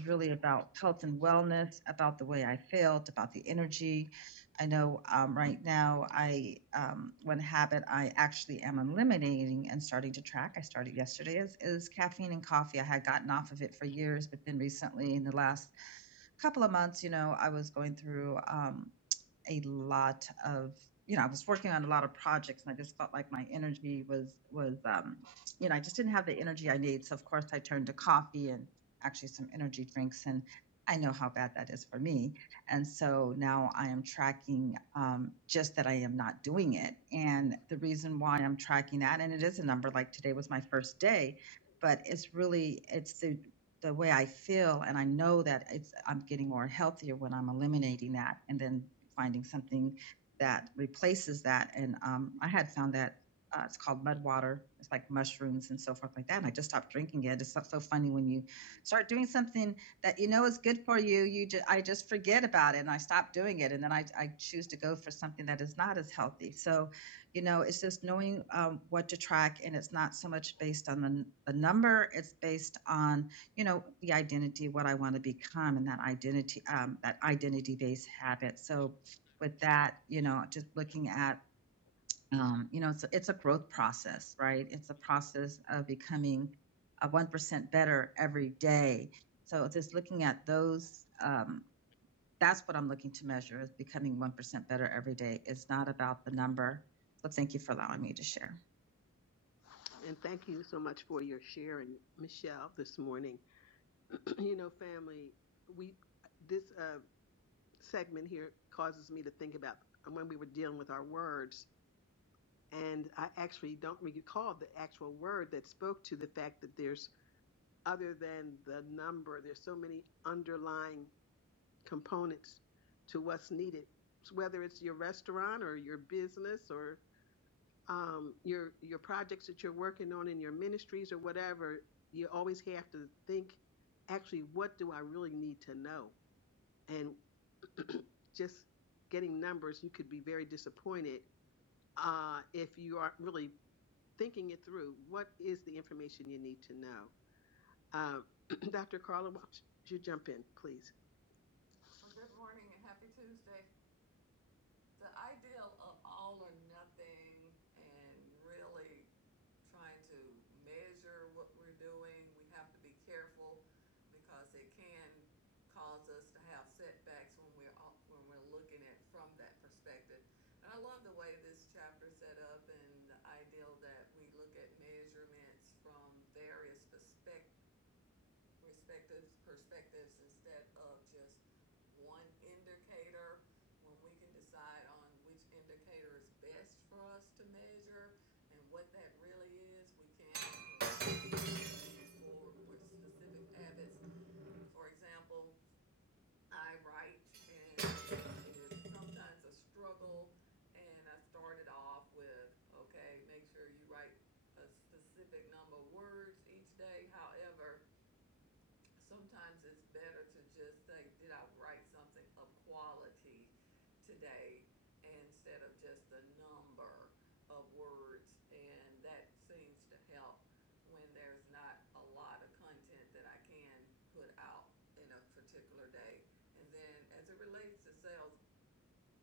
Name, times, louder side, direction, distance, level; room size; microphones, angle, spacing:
voice 1, 0.0-18.8 19.4-20.7 21.1-25.3 25.6-28.7 29.0-30.6 30.9-43.4 43.8-48.9 49.2-50.1 50.4-53.1 53.5-54.6 54.9-79.2 79.4-81.4 82.3-86.5 87.0-89.1 89.5-90.9 91.2-91.6 92.4-96.8 97.2-98.6, right 7 dB, 60° right, 0.4 m, -34 dB
voice 2, 99.6-103.4 103.6-103.7 104.1-105.3 105.7-105.9 106.4-107.1 107.8-109.8 110.0-111.6 112.7-117.1 117.8-121.1 121.8-122.6 123.1-123.8 124.2-127.0 127.9-131.8 132.1-133.5 134.1-136.1 136.9-137.2 137.8-138.1 138.3-138.6 139.1-141.2 142.0-143.6 144.2-147.1 147.9-148.2 148.5-149.6 149.9-150.8 151.8-152.1, left 7 dB, 70° left, 0.4 m, -43 dB
voice 3, 152.0-153.7 155.0-159.1 159.6-163.6 164.1-165.3 165.7-177.4 178.6-181.4 181.9-183.4 183.8-195.6 196.5-198.1 198.4-200.3 200.7-204.1 204.6-207.8 209.0-214.7 215.0-217.1 217.5-220.4 220.9-224.7 225.0-226.2 226.5-228.4, right 4 dB, 85° right, 2.1 m, -56 dB
Shatter, 190.3-194.7 197.3-197.5 197.8-199.3 200.0-200.2, right 3 dB, 45° right, 1.6 m, -46 dB
12.5 x 4.5 x 5.9 m
head